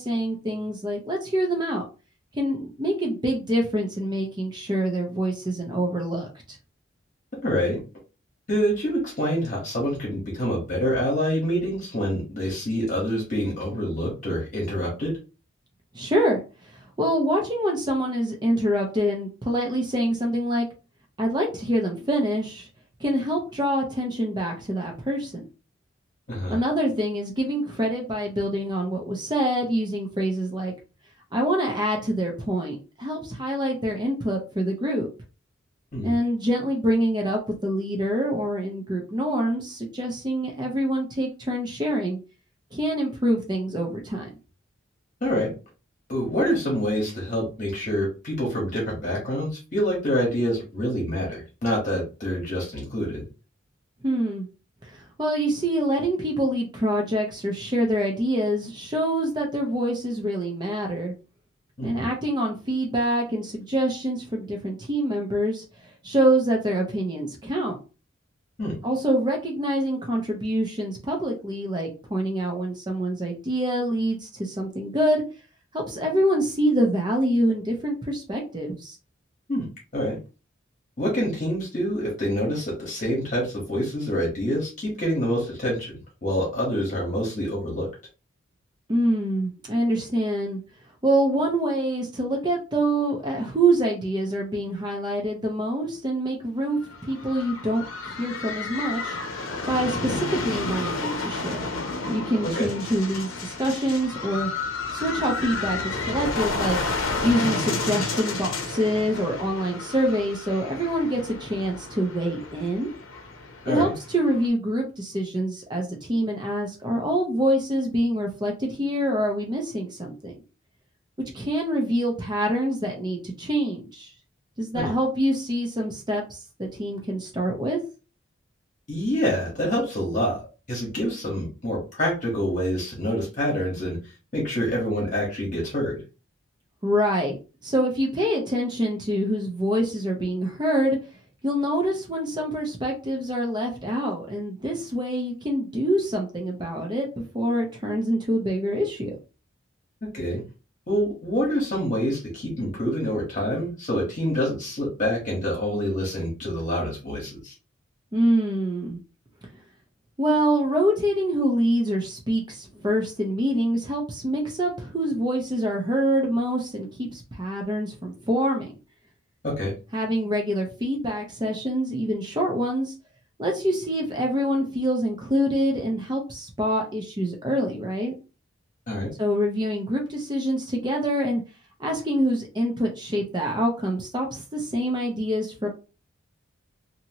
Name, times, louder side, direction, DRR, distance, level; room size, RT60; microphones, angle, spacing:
voice 1, 0.0-1.8 2.3-6.3 15.9-16.4 17.0-20.7 21.2-22.7 23.0-25.3 26.5-30.7 31.3-35.1 36.0-42.2 42.7-44.3 54.0-54.5 55.2-61.1 61.8-65.6 66.0-67.8 68.8-75.2 75.7-79.0 88.9-90.6 91.0-99.2 99.7-101.7 102.1-104.5 104.9-106.8 107.2-112.9 113.7-120.3 121.3-124.1 124.6-127.8 136.8-137.4 137.6-141.0 141.4-149.2 158.1-159.0 160.2-168.7 169.9-172.9 173.4-178.1 179.2-181.4 181.8-185.7, equal, 20° right, 2 dB, 0.6 m, -25 dB
voice 2, 7.4-7.8 8.5-15.1 26.3-26.6 35.9-36.2 45.2-45.5 46.1-53.2 61.8-62.1 68.6-68.8 79.5-79.7 79.9-80.2 81.0-87.9 102.4-102.7 113.6-113.9 124.7-124.9 128.9-130.4 130.7-134.0 134.3-136.0 150.1-150.4 150.9-157.5 169.4-169.7 178.9-179.1, equal, 35° left, -4 dB, 1.1 m, -26 dB
sound 1, 96.8-114.5, left 3 dB, 85° left, 0.7 m, -31 dB
2.8 x 2.7 x 2.8 m, 0.32 s
head